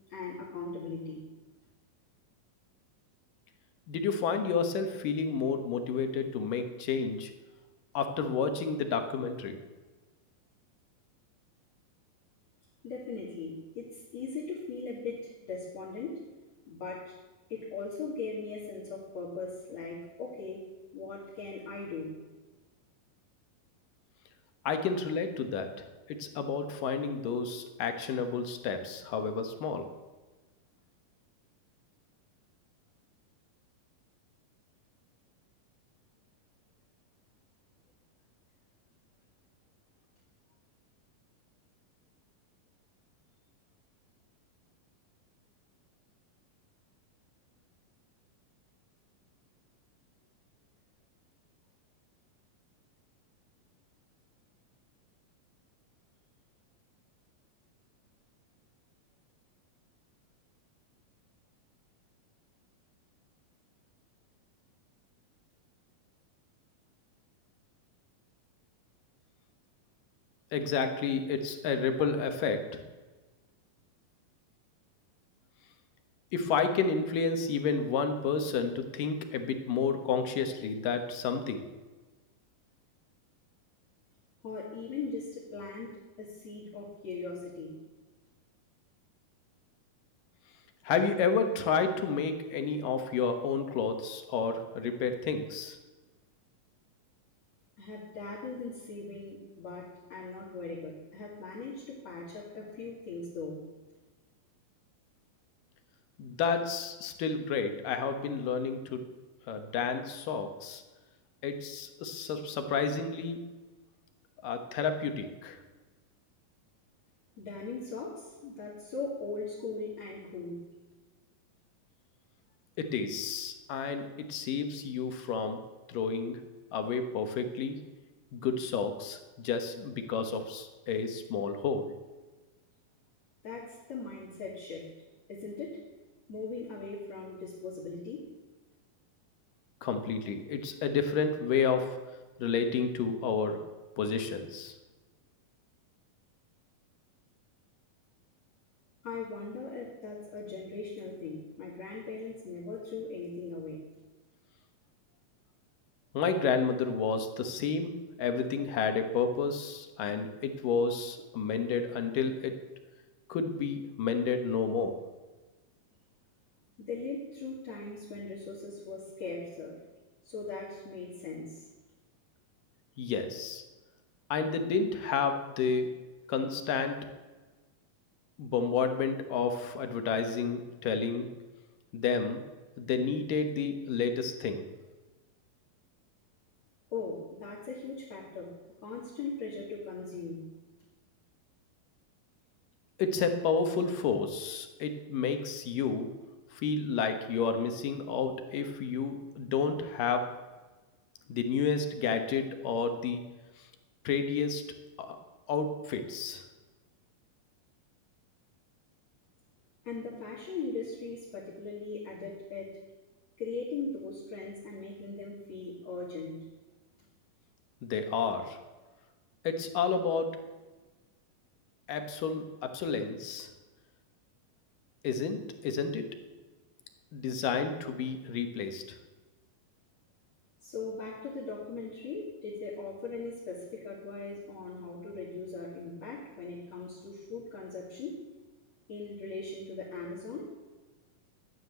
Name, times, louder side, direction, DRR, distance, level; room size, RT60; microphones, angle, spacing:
voice 1, 0.1-1.2 12.8-16.2 16.7-17.2 17.5-20.7 20.9-22.2 84.4-87.7 97.8-103.6 117.4-120.6 133.4-134.9 135.3-135.8 136.3-138.3 149.0-153.9 166.8-169.8 170.2-171.7 186.9-188.5 188.8-190.5 209.8-212.8 213.4-216.4 217.0-217.1 230.6-238.2 238.9-240.5, left 4 dB, 50° left, -5 dB, 3.3 m, -39 dB
voice 2, 3.9-7.3 7.9-9.6 24.7-25.7 26.1-29.9 70.5-72.8 76.3-81.7 90.8-95.8 106.2-109.0 109.5-110.8 111.4-113.4 114.4-115.6 122.8-125.6 125.9-126.4 126.7-127.8 128.3-131.9 139.8-142.0 142.4-143.6 144.0-144.7 156.1-157.9 158.2-162.5 163.3-164.9 173.0-173.6 174.3-175.9 176.3-177.0 178.4-181.3 181.9-182.4 182.8-184.7 193.0-196.1 196.5-200.3 201.3-203.2 204.0-204.6 205.0-205.2 205.5-206.4 217.8-218.6 219.4-220.3 221.9-223.5 225.0-226.0 227.1-228.8, left 5 dB, 70° left, 7 dB, 2.8 m, -31 dB
12.0 x 9.5 x 8.1 m, 1.2 s
omnidirectional pair, 4.1 m